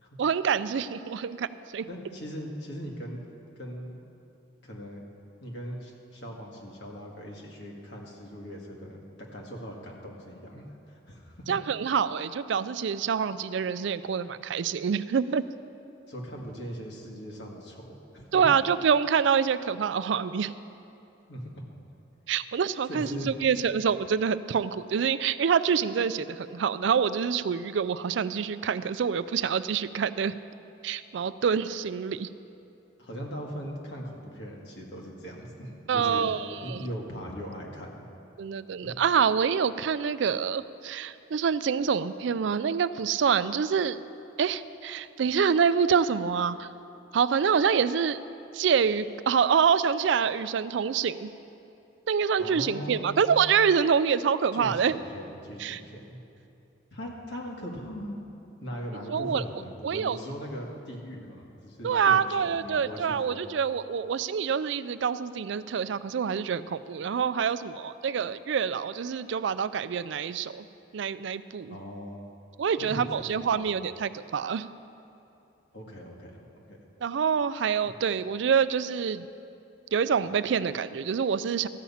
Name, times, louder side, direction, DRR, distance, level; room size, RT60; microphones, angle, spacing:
voice 1, 0.2-1.9 11.5-15.4 18.3-20.5 22.3-30.3 30.8-32.3 35.9-36.8 38.4-44.0 44.4-46.7 47.1-48.2 48.5-51.3 52.1-55.0 55.6-55.8 59.1-59.4 59.8-60.2 61.8-70.6 70.9-71.8 72.6-74.7 77.0-79.2 79.9-81.7, right 7 dB, 75° right, 14 dB, 0.4 m, -26 dB
voice 2, 1.9-3.3 3.6-4.0 4.6-5.0 5.4-11.4 16.1-18.4 21.3-21.5 22.9-23.3 33.0-36.3 36.6-38.1 38.8-39.0 52.4-53.2 54.5-56.2 56.9-58.2 58.5-63.5 71.7-72.2 72.8-73.7 75.7-76.8 77.8-78.0, equal, 70° left, -1 dB, 1.8 m, -40 dB
13.5 x 5.7 x 8.5 m, 2.8 s
head